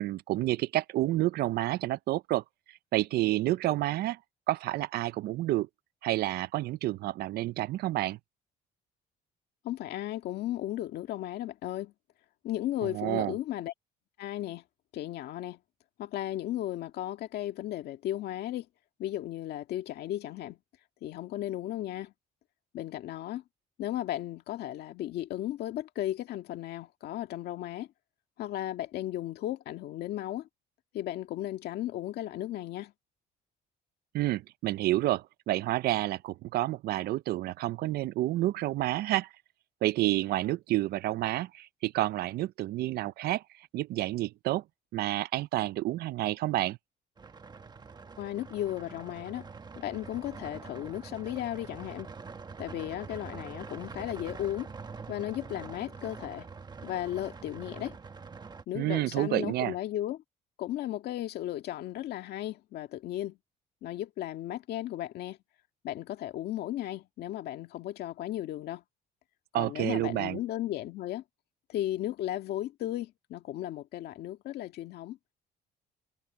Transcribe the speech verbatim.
ừm, cũng như cái cách uống nước rau má cho nó tốt rồi. Vậy thì nước rau má á, có phải là ai cũng uống được hay là có những trường hợp nào nên tránh không bạn? Không phải ai cũng uống được nước rau má đâu bạn ơi. Những người phụ Ồ, nữ mà đang thai nè, trẻ nhỏ nè, hoặc là những người mà có các cái vấn đề về tiêu hóa đi, ví dụ như là tiêu chảy đi chẳng hạn, thì không có nên uống đâu nha. Bên cạnh đó, nếu mà bạn có thể là bị dị ứng với bất kỳ cái thành phần nào có ở trong rau má, hoặc là bạn đang dùng thuốc ảnh hưởng đến máu á, thì bạn cũng nên tránh uống cái loại nước này nha. ừm, mình hiểu rồi. Vậy hóa ra là cũng có một vài đối tượng là không có nên uống nước rau má ha. Vậy thì ngoài nước dừa và rau má thì còn loại nước tự nhiên nào khác giúp giải nhiệt tốt mà an toàn để uống hàng ngày không bạn? Ngoài nước dừa và rau má đó, bạn cũng có thể thử nước sâm bí đao đi chẳng hạn. Tại vì á, cái loại này á, cũng khá là dễ uống và nó giúp làm mát cơ thể và lợi tiểu nhẹ đấy. Nước đậu Ừm, thú xanh vị nấu cùng nha. lá dứa cũng là một cái sự lựa chọn rất là hay và tự nhiên. Nó giúp làm mát gan của bạn nè. Bạn có thể uống mỗi ngày nếu mà bạn không có cho quá nhiều đường đâu. Còn Ok nếu mà luôn bạn bạn. muốn đơn giản thôi á, thì nước lá vối tươi nó cũng là một cái loại nước rất là truyền thống.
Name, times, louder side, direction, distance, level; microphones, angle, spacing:
voice 1, 0.0-2.4 2.9-4.2 4.5-5.7 6.0-8.2 12.8-13.3 34.1-39.3 39.8-43.4 43.7-44.6 44.9-46.8 58.7-59.7 69.5-70.4, right 16 dB, 70° right, 0.5 m, -29 dB
voice 2, 9.6-11.9 12.4-13.7 14.2-14.6 14.9-15.6 16.0-18.7 19.0-20.6 21.0-22.1 22.7-23.4 23.8-27.9 28.4-30.5 30.9-32.9 48.2-49.5 49.8-52.1 52.6-54.7 55.1-56.5 56.8-58.0 58.7-60.2 60.6-63.4 63.8-65.4 65.8-68.8 69.5-71.2 71.7-75.2, left 13 dB, 70° left, 2.0 m, -35 dB
sound 1, 47.2-58.6, right 5 dB, 25° right, 1.2 m, -45 dB
cardioid pair, 110°, 17 cm